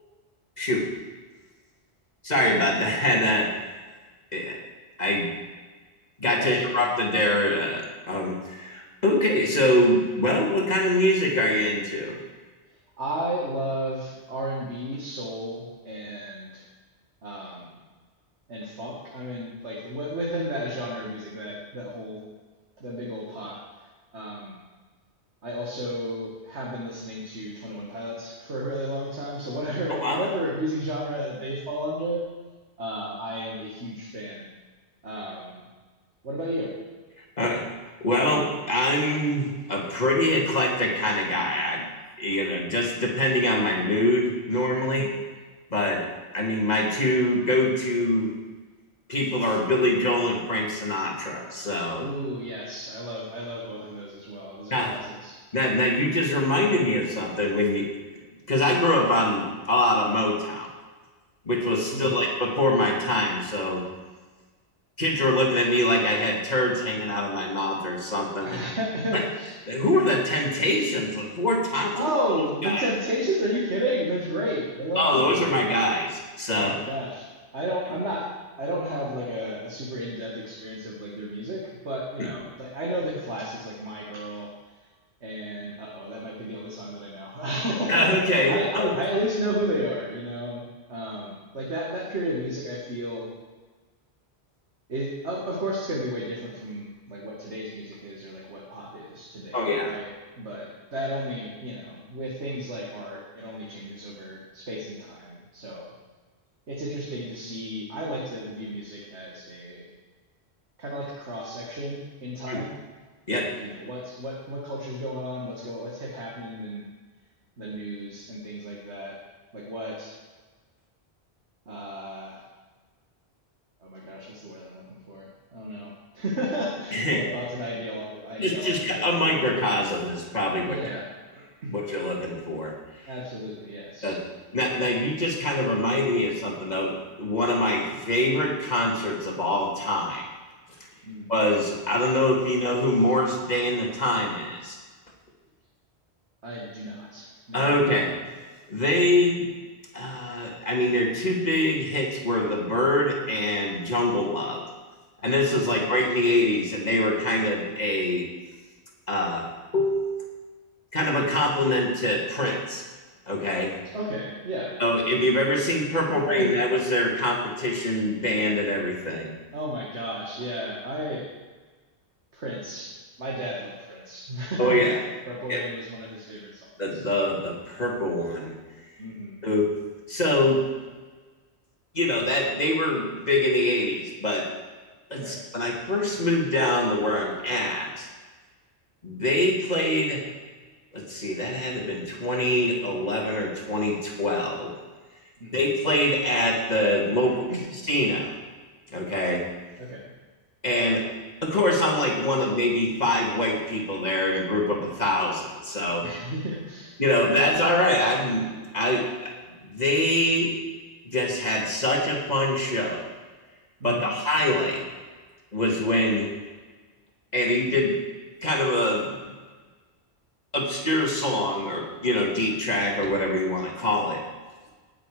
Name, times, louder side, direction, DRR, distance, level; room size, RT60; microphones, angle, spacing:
voice 1, 0.6-0.9 2.2-3.5 4.3-4.6 5.0-5.3 6.2-12.2 30.0-30.2 37.4-37.6 38.0-41.9 42.2-45.1 45.7-46.0 46.3-48.3 49.1-52.1 54.7-54.9 55.5-57.9 58.1-58.2 58.5-60.7 61.5-63.8 65.0-68.6 69.1-69.2 69.7-72.1 72.6-72.9 75.0-76.8 82.2-82.3 87.9-88.9 99.5-99.9 112.5-112.6 113.3-113.5 126.9-127.2 128.4-130.8 131.7-132.7 134.0-134.2 134.5-140.2 141.3-144.8 147.5-148.1 148.7-149.5 149.9-154.6 155.2-158.3 159.1-159.5 159.7-160.4 160.9-162.8 163.3-163.7 164.8-169.3 174.6-175.0 175.5-175.6 176.8-178.5 179.4-179.7 180.1-180.6 181.9-184.5 185.1-188.1 189.0-190.2 190.9-194.7 195.5-197.5 197.9-198.3 198.9-199.4 200.6-201.1 201.4-206.1 207.0-209.3 209.6-210.5 211.0-213.0 213.8-214.8 215.5-216.3 217.3-218.0 218.4-219.3 220.5-224.2, left 1 dB, 40° left, -1 dB, 2.5 m, -24 dB
voice 2, 6.4-6.9 13.0-16.7 17.2-17.8 18.5-22.2 22.8-23.9 24.1-24.6 25.4-32.2 32.8-34.5 35.0-35.7 36.2-36.7 44.8-45.2 52.0-55.4 61.9-62.2 68.4-69.6 71.9-75.5 76.5-77.3 77.5-78.3 78.6-84.5 84.8-84.9 85.2-93.3 94.9-100.1 100.4-105.9 106.7-109.9 110.8-112.8 113.4-116.9 117.6-119.2 119.5-120.2 121.7-122.4 123.8-129.5 130.6-131.7 133.1-134.1 141.0-141.3 146.4-147.7 155.7-155.9 163.9-164.8 166.1-166.5 169.5-171.3 172.3-172.9 173.2-174.8 175.2-177.0 179.0-179.4 185.2-185.4 195.4-195.6 197.2-197.6 199.8-200.1 206.0-206.9 213.8-214.2, equal, 90° right, -4 dB, 2.4 m, -33 dB
19.0 x 7.7 x 5.0 m, 1.3 s
omnidirectional pair, 1.1 m